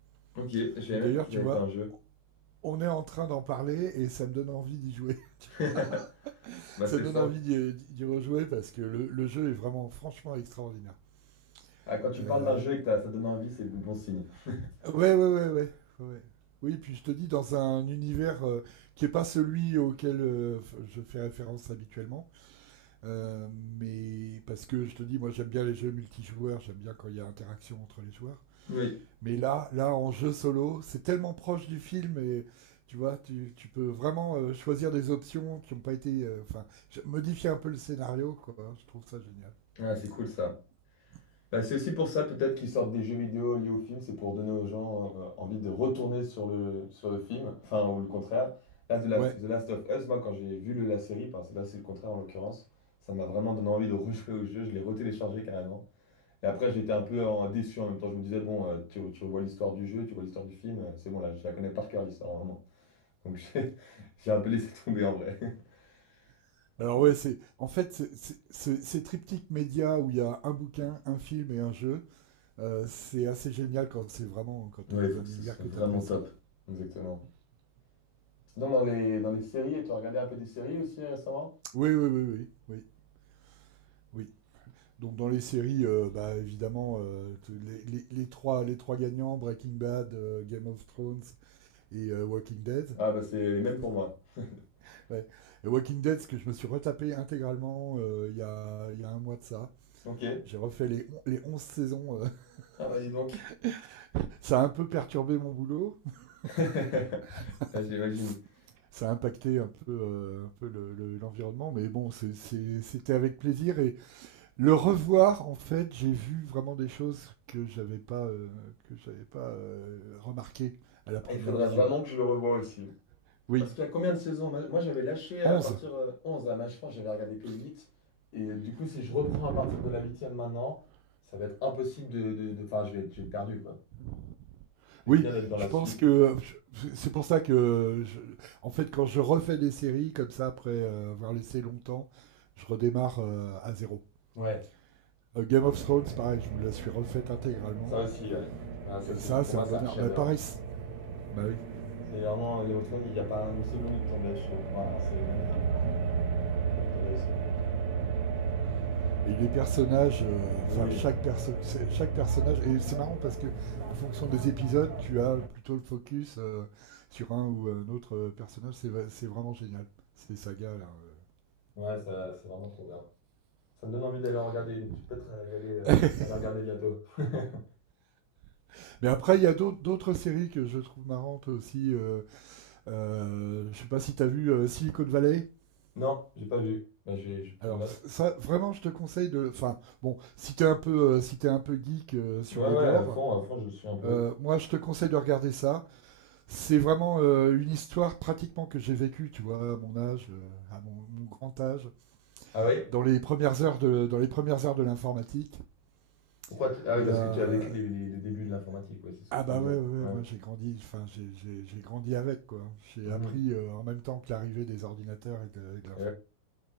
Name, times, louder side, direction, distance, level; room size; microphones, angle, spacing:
voice 1, 0.4-1.9 5.5-6.0 6.8-7.3 11.9-14.7 28.7-29.0 39.8-40.5 41.5-48.5 48.9-52.6 53.1-55.8 56.4-62.6 63.3-65.5 74.9-76.3 76.7-77.2 78.6-81.5 93.0-94.6 100.0-100.4 102.8-103.4 106.5-108.4 121.3-122.9 123.8-127.7 128.3-130.8 131.3-133.8 135.1-135.9 144.4-144.7 147.9-148.5 148.8-150.3 152.1-156.0 156.8-157.4 160.7-161.1 171.8-173.1 173.8-175.9 176.3-177.6 186.0-188.0 192.5-194.2 202.5-202.9 206.5-209.2 209.5-209.7 210.0-210.2 213.1-213.4 216.0-216.1, left 3 dB, 85° left, 3.7 m, -32 dB
voice 2, 1.0-1.6 2.6-5.6 6.4-10.9 11.6-11.9 12.2-12.6 14.8-16.2 16.6-28.8 29.2-39.5 49.2-49.3 66.8-72.2 72.6-75.8 81.7-82.8 83.5-83.7 84.1-84.3 85.0-93.0 94.8-99.7 100.0-100.1 100.5-102.8 103.3-106.6 107.3-107.7 108.2-108.3 108.9-121.8 123.5-123.7 125.4-125.8 127.5-127.6 129.2-130.0 134.0-134.3 134.8-135.4 135.7-144.0 145.4-148.0 149.1-150.6 151.3-151.6 158.0-158.2 159.3-169.9 170.2-171.1 175.8-176.5 178.7-185.5 187.6-193.2 194.0-201.9 202.4-202.6 202.9-205.6 207.0-207.7 209.3-216.1, right 13 dB, 85° right, 2.2 m, -31 dB
sound 1, 145.6-165.5, right 6 dB, 55° right, 1.7 m, -33 dB
7.6 x 6.8 x 4.5 m
omnidirectional pair, 3.8 m